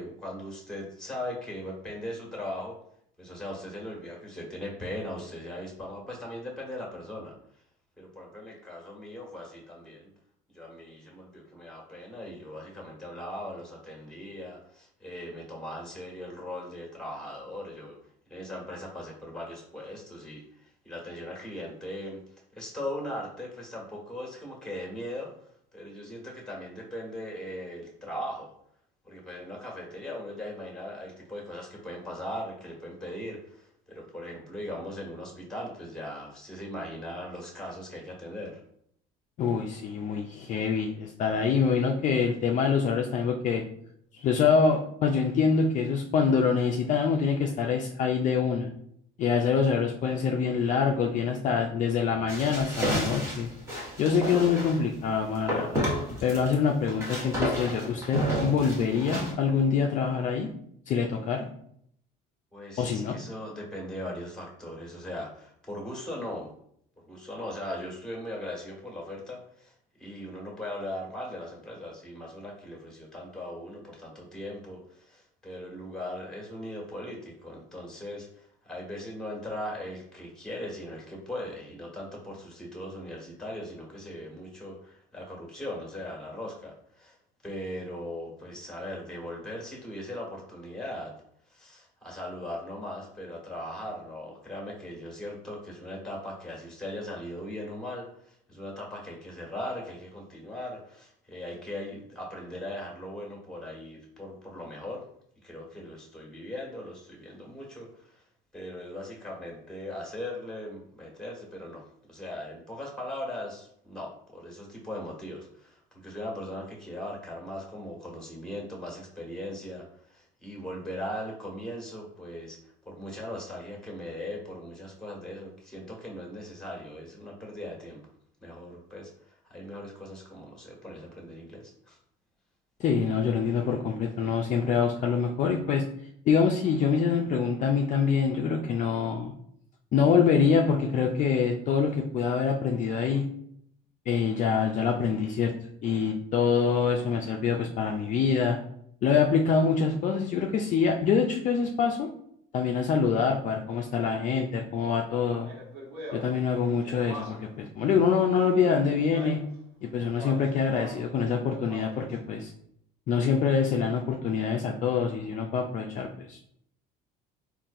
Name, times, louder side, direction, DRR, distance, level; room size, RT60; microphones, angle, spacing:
voice 1, 0.0-2.8 3.2-7.6 8.0-10.1 10.5-18.0 18.3-28.5 29.0-38.6 62.5-66.5 67.0-87.2 87.4-91.1 91.5-105.0 105.4-108.2 108.5-111.8 112.1-128.0 128.4-132.0, left 1 dB, 5° left, -2 dB, 1.3 m, -39 dB
voice 2, 39.4-43.6 44.1-48.7 49.2-53.5 54.0-55.9 56.2-60.5 60.9-61.5 62.8-63.2 132.8-135.8 136.3-139.3 139.9-143.3 144.1-145.5 145.8-148.6 149.0-152.1 152.5-155.5 156.1-159.4 159.8-162.5 163.1-166.5, left 6 dB, 45° left, 2 dB, 0.4 m, -25 dB
sound 1, 52.3-54.8 55.5-56.5 56.8-59.3, equal, 15° right, 1.1 m, -31 dB
Speech, 155.4-157.6 158.4-159.6 160.0-161.1 161.5-162.2, equal, 70° right, 1.3 m, -42 dB
3.8 x 2.5 x 2.5 m, 0.68 s
cardioid pair, 115°, 18 cm